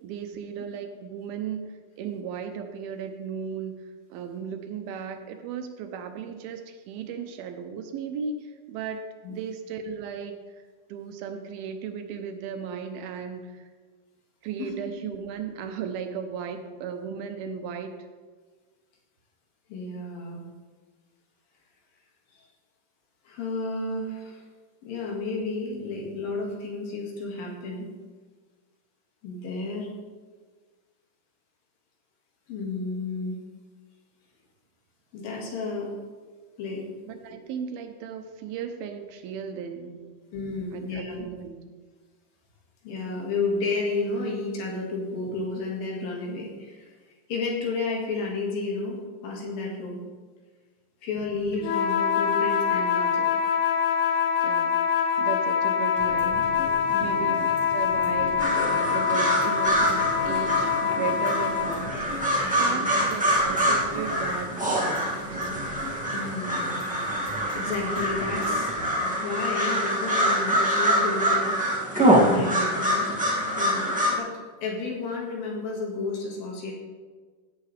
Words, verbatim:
They said a like woman in white appeared at noon. Um, looking back, it was probably just heat and shadows, maybe, but they still like do some creativity with their mind and create a human, uh, like a white a woman in white. Yeah. Uh, yeah, maybe like a lot of things used to happen there. Mm, that's a like, But I think like the fear felt real then mm, at that yeah, moment. yeah. We would dare, you know, each other to go close and then run away. Even today, I feel uneasy, you know, passing that road. Fear leaves no footprints unanswered. Yeah, that's such a good line. Maybe we survived because emotions age better and fast. Past like continued darkness. Exactly, that's why I remember the ghost stories. Uh, but everyone remembers a ghost associated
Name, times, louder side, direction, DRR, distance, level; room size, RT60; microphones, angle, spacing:
voice 1, 0.0-3.8 4.1-10.4 10.9-13.7 14.4-17.9 37.1-40.0 40.7-41.6 54.4-54.9 55.2-56.5 57.0-62.1 62.6-65.5, right 7 dB, 80° right, 6 dB, 2.5 m, -36 dB
voice 2, 19.7-20.4 22.3-22.4 23.2-24.4 24.8-27.9 29.2-29.9 32.5-33.3 35.1-35.9 36.6-36.8 40.3-41.3 42.8-46.9 47.3-50.0 51.0-53.3 56.9-57.3 62.7-62.9 66.1-66.9 67.5-71.5 72.1-73.1 73.6-74.3 74.6-76.7, left 3 dB, 70° left, -2 dB, 3.5 m, -32 dB
sound 1, 51.6-61.8, left 7 dB, 85° left, 2.6 m, -25 dB
sound 2, 56.0-68.9, equal, 10° left, 2.8 m, -39 dB
Bosque crows, 58.4-74.2, equal, 10° right, 0.4 m, -25 dB
15.5 x 8.4 x 3.3 m, 1.5 s
omnidirectional pair, 4.5 m